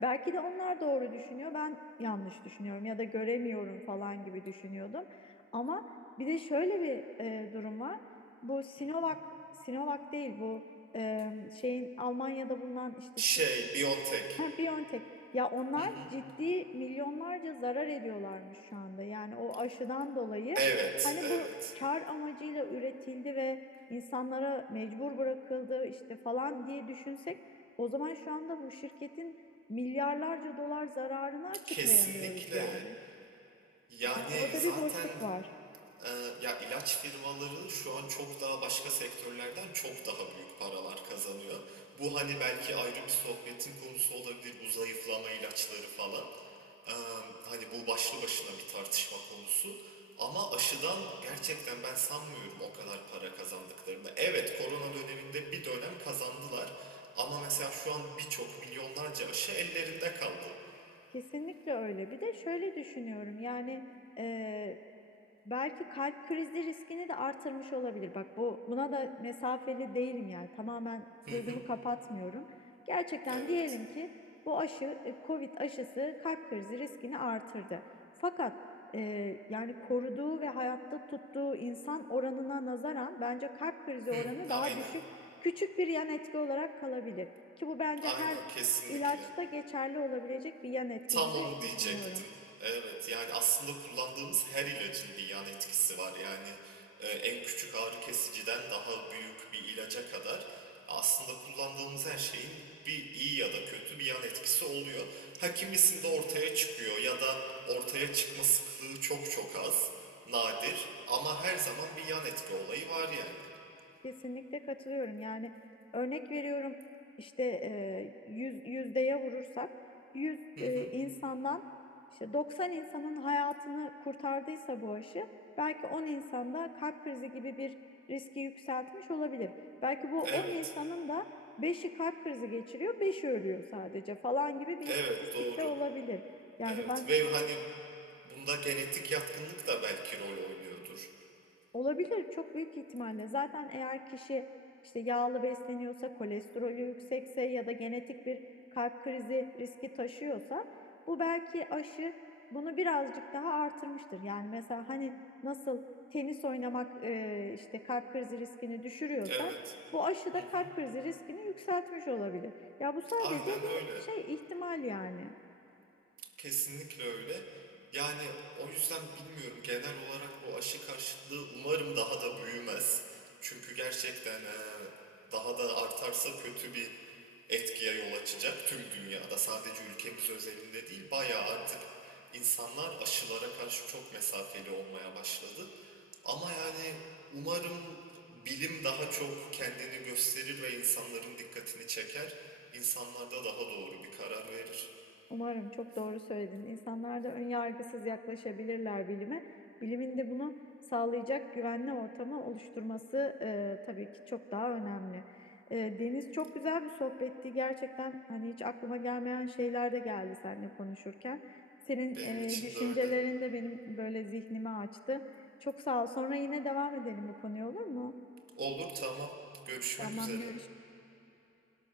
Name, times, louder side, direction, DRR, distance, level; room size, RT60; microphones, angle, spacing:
voice 1, 0.0-5.8 6.2-8.0 8.4-9.2 9.6-10.6 10.9-13.1 14.4-15.0 15.3-20.6 21.0-21.5 21.8-23.6 23.9-27.4 27.8-29.3 29.7-32.9 34.1-35.5 61.1-63.8 64.2-64.8 65.5-72.4 72.9-74.1 74.5-77.8 78.2-78.5 78.9-85.0 85.4-87.3 87.6-88.4 88.9-91.0 91.4-91.5 91.8-92.2 114.0-115.5 115.9-116.8 117.2-119.7 120.1-121.6 122.2-125.3 125.6-127.7 128.1-129.5 129.8-131.3 131.6-134.9 135.6-136.2 136.6-137.1 141.7-144.4 144.9-148.4 148.7-150.7 151.1-152.1 152.5-155.2 155.4-155.8 156.1-159.5 159.9-162.5 162.8-163.8 164.1-165.3 195.3-199.4 199.8-200.5 200.9-215.2 215.6-218.1 220.0-220.7, left 2 dB, 30° left, 10 dB, 0.8 m, -37 dB
voice 2, 13.2-14.4 15.8-16.1 20.6-21.7 31.7-32.9 33.9-35.3 36.0-46.6 46.8-60.6 71.3-71.6 73.3-73.6 84.1-85.0 88.0-89.3 91.1-113.5 120.6-120.9 130.2-130.6 134.9-135.7 136.6-137.7 138.2-141.1 159.2-159.6 160.3-160.7 163.2-164.0 166.4-167.6 167.9-174.9 175.3-177.2 177.5-194.9 212.2-213.1 218.6-220.5, right 5 dB, 55° right, 3 dB, 2.1 m, -36 dB
29.5 x 28.5 x 6.6 m, 2.9 s
head